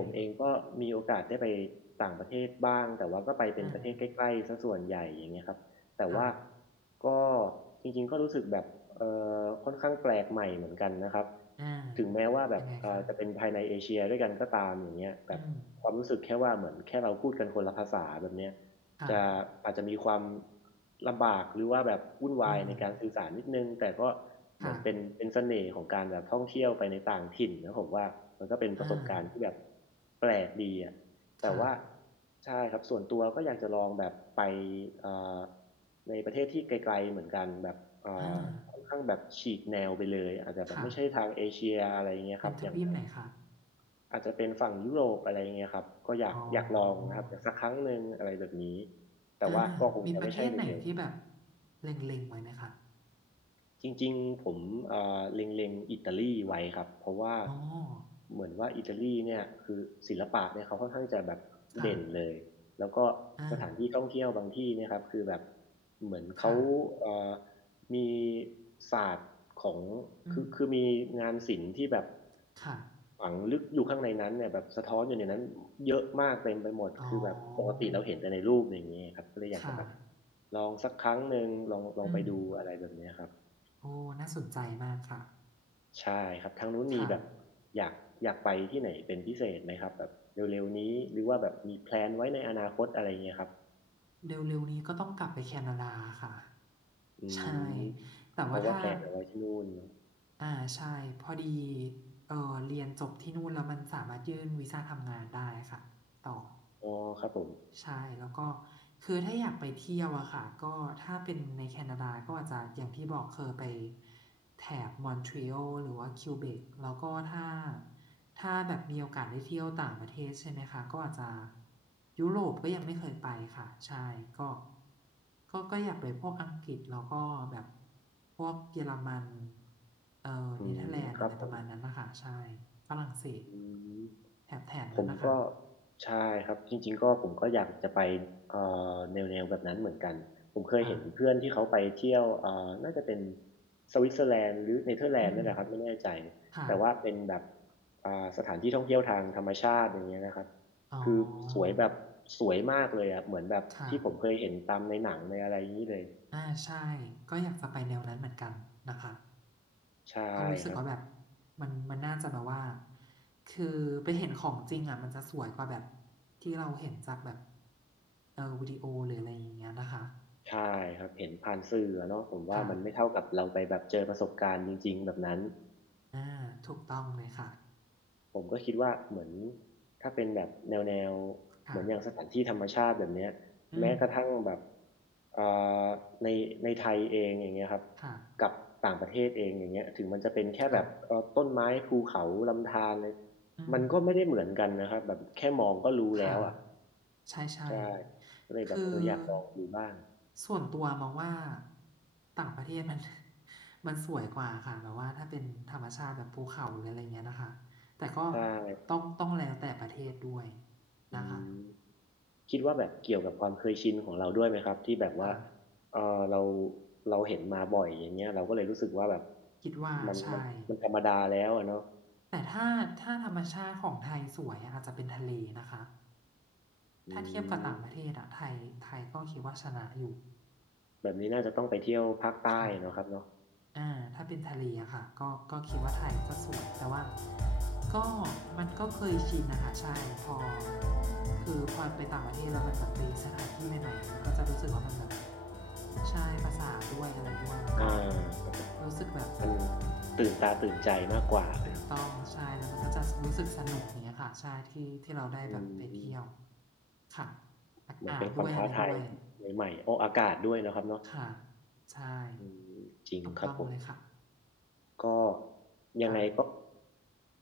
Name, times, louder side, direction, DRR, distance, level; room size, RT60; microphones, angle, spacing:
voice 1, 0.0-1.7 2.0-5.6 6.0-6.3 7.0-7.5 7.8-8.6 8.9-11.3 12.0-15.4 15.8-18.5 19.1-20.4 21.0-24.1 24.6-28.1 28.4-29.5 30.2-30.9 31.4-31.8 32.4-34.1 34.4-35.5 36.1-37.7 38.0-38.5 38.7-42.8 44.1-48.9 49.4-50.8 53.8-57.5 58.3-61.4 61.7-62.4 62.8-63.2 63.6-65.4 66.0-67.4 67.9-68.5 68.8-69.2 69.6-70.1 70.4-72.0 73.2-79.8 80.5-83.3 85.9-87.2 87.7-87.9 88.2-90.1 90.4-93.5 97.2-97.9 98.5-99.9 106.8-107.6 130.6-131.5 133.5-134.1 134.9-135.5 136.0-140.2 140.6-143.4 143.9-146.3 146.7-147.4 148.0-150.4 151.0-151.3 151.5-151.9 152.3-153.6 153.9-156.1 160.1-160.8 170.5-175.5 178.3-179.5 180.0-181.4 181.7-183.3 183.7-184.6 185.3-187.8 188.4-188.5 188.8-193.1 193.7-196.5 197.7-198.0 198.5-200.0 208.3-208.8 211.1-211.7 212.5-215.4 215.9-216.8 217.1-219.2 220.0-220.4 220.7-221.8 227.1-227.7 231.0-233.2 247.8-248.7 249.4-249.7 250.2-251.8 255.4-256.1 258.0-259.0 259.4-261.0 262.4-263.7 265.0-265.4 265.9-266.4, left 3 dB, 30° left, 12 dB, 0.4 m, -33 dB
voice 2, 3.6-3.9 6.1-6.3 11.6-12.0 12.6-13.0 15.3-15.7 19.0-19.2 22.4-22.8 24.6-24.9 28.8-29.2 31.4-31.7 38.2-38.6 40.7-41.0 42.4-43.3 46.3-47.3 49.4-51.1 51.8-52.7 57.5-58.0 61.7-62.0 63.4-63.7 66.4-66.7 70.3-70.5 72.6-72.9 77.0-78.0 79.5-79.9 82.0-82.4 83.8-85.3 86.9-87.2 94.2-96.5 97.3-99.0 100.4-101.9 102.3-105.8 106.2-106.6 107.7-114.3 114.6-121.5 122.2-124.6 125.5-127.7 128.4-129.6 130.2-132.6 132.9-133.4 134.5-135.3 140.8-141.0 145.2-145.6 146.5-146.8 150.9-151.8 153.7-154.0 156.3-159.2 160.3-161.0 161.6-163.1 163.5-165.8 166.4-167.4 168.4-170.1 172.5-172.8 176.1-177.6 181.7-181.9 183.7-184.0 188.0-188.2 190.7-190.8 193.6-193.9 196.2-196.5 197.3-197.9 198.2-199.3 200.4-201.6 202.4-203.2 203.5-208.4 208.9-210.5 211.1-211.5 215.2-215.4 219.6-220.7 222.3-225.9 227.1-230.2 232.6-232.8 233.7-237.6 237.9-240.7 241.4-245.1 246.0-248.0 248.8-249.3 251.9-256.3 257.1-257.4 258.1-259.1 261.0-261.4 261.9-262.4 263.2-264.0 266.0-266.2, right 2 dB, 20° right, 9 dB, 0.5 m, -39 dB
sound 1, 235.7-253.9, equal, 75° left, 1.7 m, -36 dB
13.5 x 5.9 x 3.8 m, 0.87 s
head